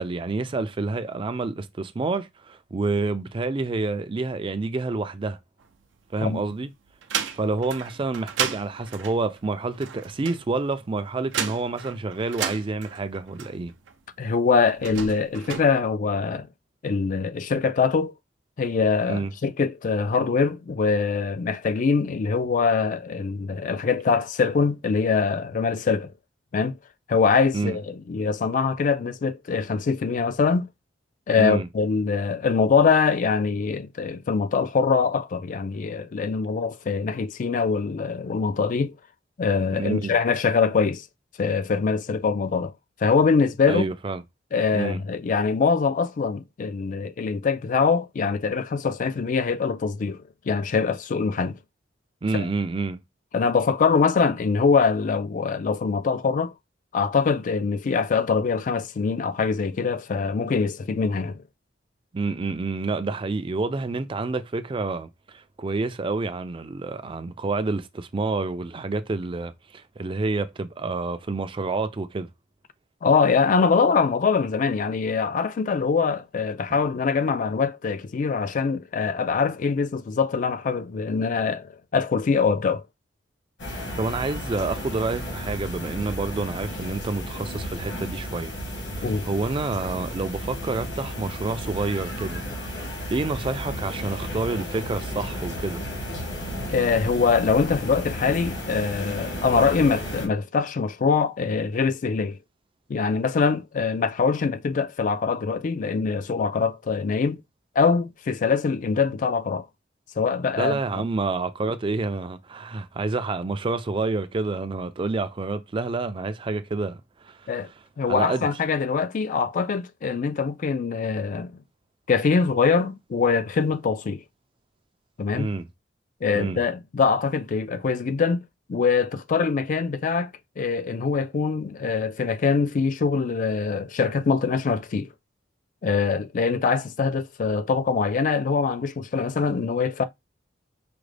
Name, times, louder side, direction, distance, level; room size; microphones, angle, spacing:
voice 1, 0.0-5.4 6.1-6.7 7.4-13.7 19.1-19.3 27.5-27.8 31.4-31.7 39.7-40.1 43.7-44.2 44.7-45.0 52.2-53.0 62.1-72.3 84.0-92.4 93.1-95.8 110.6-117.5 118.1-118.5 125.3-125.7 126.3-126.6, right 3 dB, 30° right, 0.4 m, -28 dB
sound 1, 5.6-6.5 6.9-13.9 14.7-15.6, right 8 dB, 85° right, 0.5 m, -33 dB
voice 2, 14.2-16.5 16.8-18.1 18.6-26.1 26.5-26.8 27.1-30.7 31.3-38.9 39.4-41.0 41.4-42.7 43.0-43.9 44.5-51.6 52.3-52.5 53.3-56.5 56.9-61.4 73.0-82.8 89.0-89.3 96.7-102.4 102.9-107.4 107.8-109.7 110.2-111.0 117.5-117.7 118.0-121.6 122.1-124.2 125.2-125.5 126.2-128.4 128.7-130.3 130.6-135.1 135.8-140.0, left 5 dB, 45° left, 0.3 m, -23 dB
sound 2, 83.6-100.3, equal, 75° left, 1.6 m, -33 dB
4.9 x 2.1 x 3.2 m
head